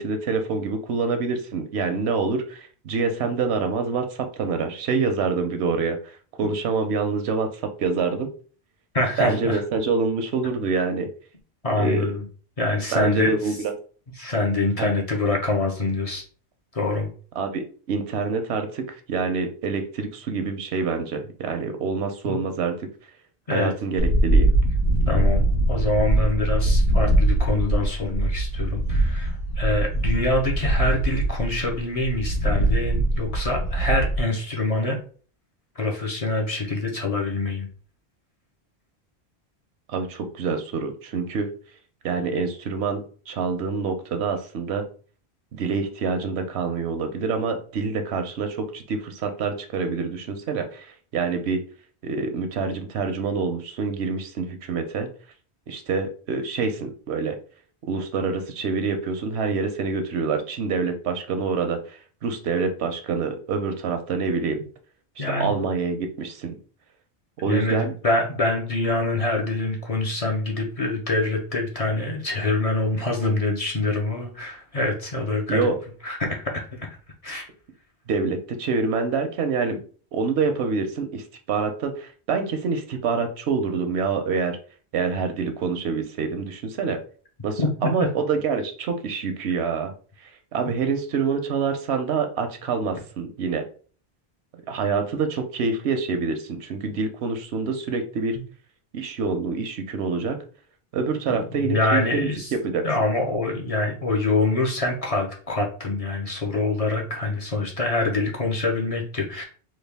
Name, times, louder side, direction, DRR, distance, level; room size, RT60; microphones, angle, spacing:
voice 1, 0.0-4.1 4.4-6.0 6.4-7.5 7.8-8.3 9.2-11.1 11.8-12.1 12.9-13.7 14.8-14.9 17.4-18.8 19.1-22.9 23.5-24.5 39.9-41.5 42.0-44.8 45.5-51.6 52.0-55.1 55.7-57.4 57.8-64.6 65.4-66.6 67.4-67.9 75.5-75.8 78.1-79.8 80.1-84.6 84.9-87.0 87.4-89.9 90.5-93.6 94.7-98.4 98.9-100.4 100.9-102.3 102.7-102.8, right 4 dB, 80° right, 6 dB, 0.9 m, -26 dB
voice 2, 8.9-9.6 11.6-12.2 12.6-13.6 14.2-16.2 16.7-17.1 22.3-22.4 23.5-23.7 25.1-35.0 35.8-37.7 65.2-65.6 67.5-75.7 76.0-76.9 77.2-77.5 87.6-88.1 101.3-102.5 102.8-109.4, left 2 dB, 40° left, 0 dB, 0.6 m, -25 dB
sound 1, 24.0-34.2, right 1 dB, 60° left, 1.0 m, -22 dB
3.2 x 2.3 x 3.4 m, 0.41 s
omnidirectional pair, 1.1 m